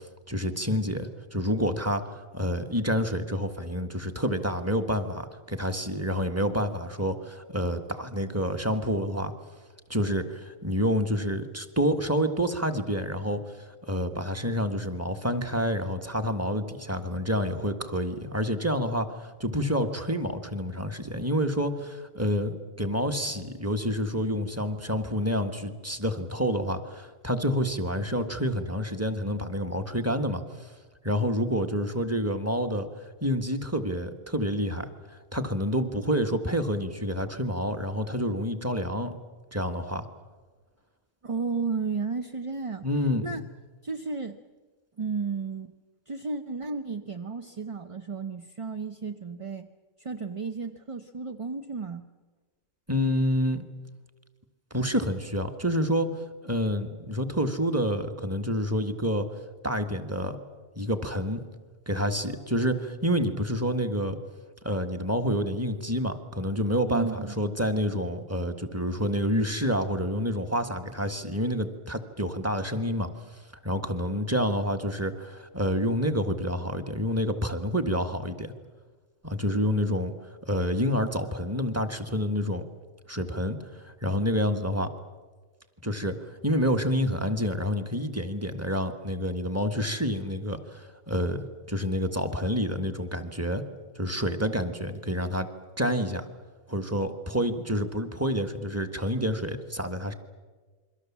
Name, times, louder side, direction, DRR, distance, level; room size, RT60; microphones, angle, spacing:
voice 1, 0.3-2.0 2.3-9.3 9.9-13.4 13.9-30.4 31.0-32.9 33.2-34.9 35.3-39.2 39.5-40.1 42.8-43.4 52.9-53.7 54.7-56.1 56.4-59.3 59.6-60.4 60.8-61.4 61.9-64.2 64.6-73.1 73.6-78.5 79.2-80.1 80.5-82.6 83.1-83.6 83.8-84.9 85.8-86.2 86.4-93.6 93.9-95.5 95.8-96.3 96.7-100.1, equal, 10° right, 6 dB, 1.5 m, -28 dB
voice 2, 41.2-42.9 43.2-43.4 43.8-44.4 45.0-45.7 46.1-49.7 50.0-52.1 66.8-67.4, right 4 dB, 30° right, 7 dB, 0.7 m, -33 dB
28.0 x 23.0 x 7.3 m, 1.3 s
omnidirectional pair, 1.3 m